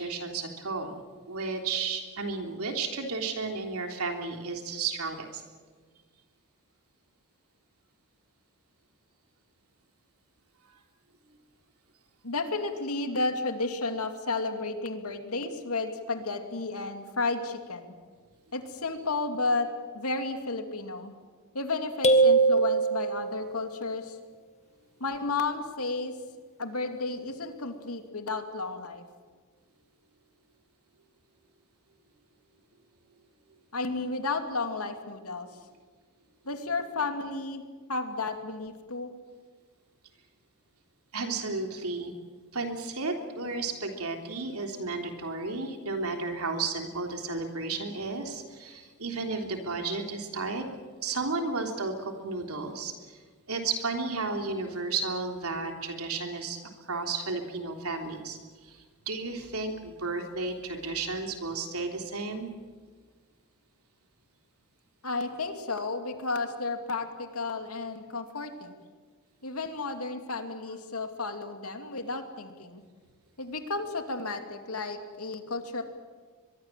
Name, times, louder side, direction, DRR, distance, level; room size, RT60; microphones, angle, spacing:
voice 1, 0.0-5.4 41.1-42.1 42.5-50.6 51.0-53.2 53.5-56.6 56.9-58.4 58.6-62.5, right 3 dB, 80° right, 4 dB, 3.4 m, -33 dB
voice 2, 12.2-17.9 18.5-19.7 19.9-21.1 21.5-24.2 25.0-26.1 26.6-29.0 33.7-35.5 36.4-39.1 65.0-68.7 69.4-72.8 73.4-75.8, left 3 dB, 80° left, 6 dB, 2.8 m, -32 dB
sound 1, 22.0-23.6, right 3 dB, 30° left, 1.8 m, -22 dB
23.5 x 23.0 x 7.6 m, 1.5 s
head